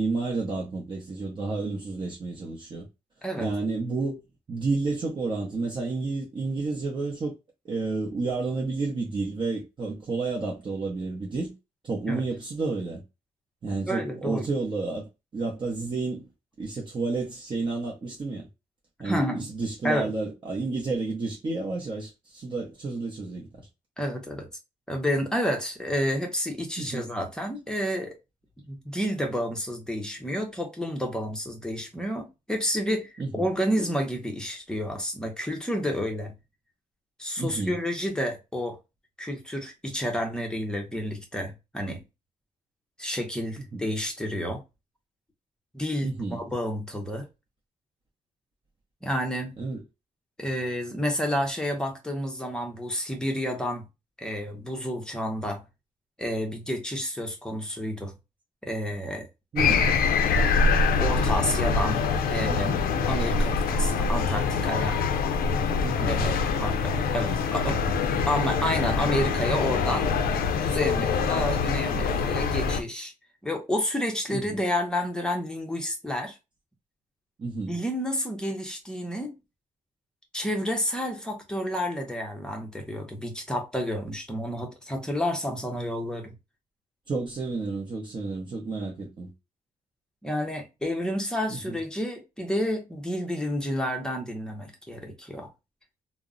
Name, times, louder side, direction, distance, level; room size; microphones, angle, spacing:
voice 1, 0.0-2.9 3.4-4.2 4.5-7.3 7.6-11.5 11.8-13.0 13.6-16.3 16.6-18.5 19.0-23.7 26.8-27.1 33.2-33.5 37.4-37.8 43.6-43.8 46.0-46.4 49.6-49.8 59.5-59.9 62.5-62.8 65.8-66.2 74.3-74.6 77.4-77.8 87.1-89.3 91.5-91.8, right 3 dB, 30° right, 0.7 m, -31 dB
voice 2, 13.9-14.5 19.0-19.5 19.8-20.1 24.0-24.5 24.9-28.2 28.7-36.3 37.2-38.8 39.2-42.0 43.0-44.6 45.7-47.3 49.0-49.5 50.4-53.8 54.2-55.6 56.2-58.1 58.6-59.3 61.0-62.0 62.3-62.7 63.1-65.0 66.0-67.8 68.3-70.1 70.6-73.1 73.4-76.3 77.7-79.3 80.3-86.3 90.2-95.5, equal, 5° left, 0.7 m, -30 dB
sound 1, 59.6-72.8, left 5 dB, 85° left, 0.4 m, -24 dB
2.2 x 2.0 x 3.7 m
cardioid pair, 145°, 15 cm